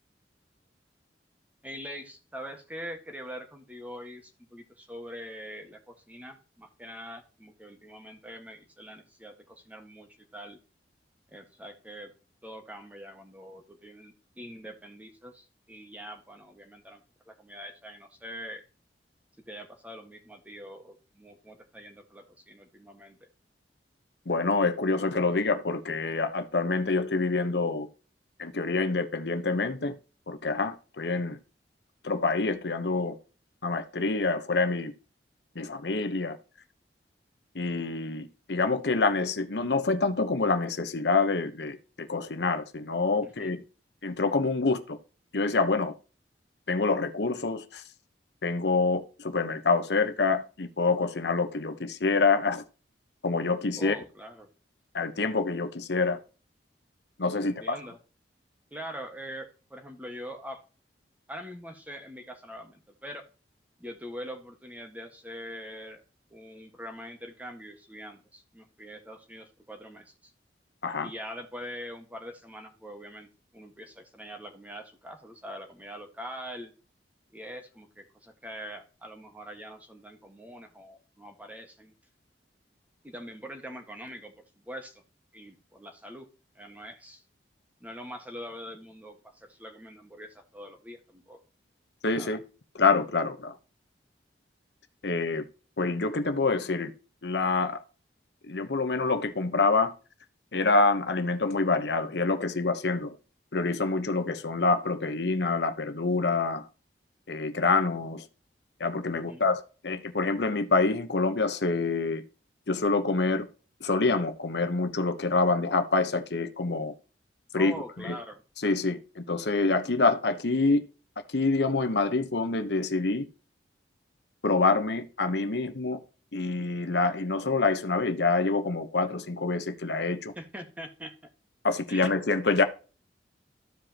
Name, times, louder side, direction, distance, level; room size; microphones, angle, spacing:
voice 1, 1.6-10.6 11.3-12.1 12.4-18.6 19.4-23.2 43.2-43.6 53.8-54.5 57.4-58.0 58.7-60.6 61.3-63.3 63.8-66.0 66.3-70.3 71.0-76.7 77.3-81.9 83.0-85.0 85.3-86.3 86.5-87.2 87.8-91.4 92.1-92.3 109.1-109.4 117.5-118.4 130.3-131.1 131.9-132.1, equal, 10° right, 1.6 m, -43 dB
voice 2, 24.3-27.9 28.4-29.9 30.3-31.4 32.0-33.2 33.6-34.9 35.6-36.4 37.5-43.6 44.0-45.0 45.3-45.9 46.7-47.8 48.4-52.6 53.2-54.0 54.9-56.2 57.2-57.8 70.8-71.1 92.0-92.4 92.7-93.6 95.0-95.4 95.8-96.9 97.2-97.8 98.5-99.9 100.5-103.2 103.5-106.6 107.3-108.2 108.8-112.2 112.7-113.5 113.8-116.9 117.5-117.7 118.0-118.2 118.6-120.8 121.3-123.3 124.4-126.0 126.3-130.3 131.6-132.6, left 3 dB, 75° left, 1.0 m, -26 dB
14.0 x 5.1 x 2.9 m
head